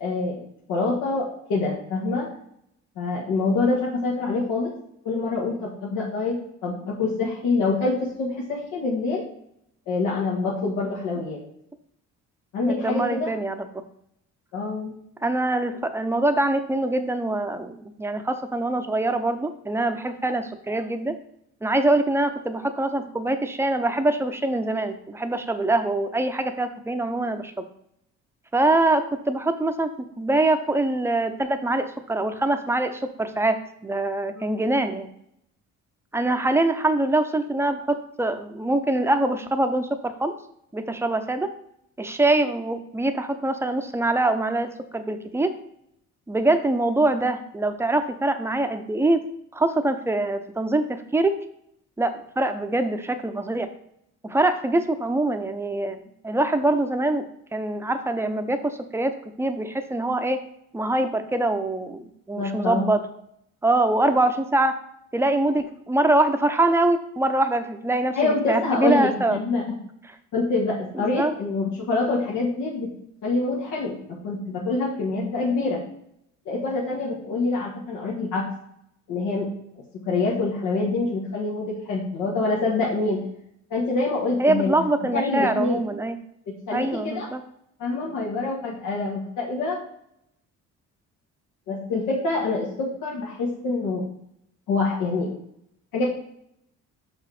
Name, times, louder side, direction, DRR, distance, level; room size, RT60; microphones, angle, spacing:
voice 1, 0.0-0.4 0.7-2.3 3.0-4.7 5.1-9.2 9.9-11.4 12.5-13.3 14.5-15.0 34.4-34.6 62.4-62.9 68.2-69.6 70.3-72.9 73.2-75.8 76.5-78.5 79.1-79.5 79.9-83.2 83.7-84.8 85.1-85.8 86.5-87.3 87.8-89.8 91.7-94.0 94.7-95.3 95.9-96.0, left 3 dB, 85° left, -4 dB, 1.6 m, -26 dB
voice 2, 12.7-13.7 15.2-21.1 21.6-27.6 28.5-29.9 30.2-33.6 33.8-35.1 36.1-40.3 40.7-41.5 42.0-45.5 46.3-49.2 49.5-51.3 52.0-53.7 54.2-56.0 56.2-57.2 57.5-60.4 60.7-63.0 63.6-64.7 65.1-69.4 70.9-71.3 84.4-86.2 86.7-87.4, right 2 dB, 10° right, 7 dB, 0.6 m, -24 dB
6.1 x 4.9 x 4.7 m, 0.72 s
cardioid pair, 130°, 30 cm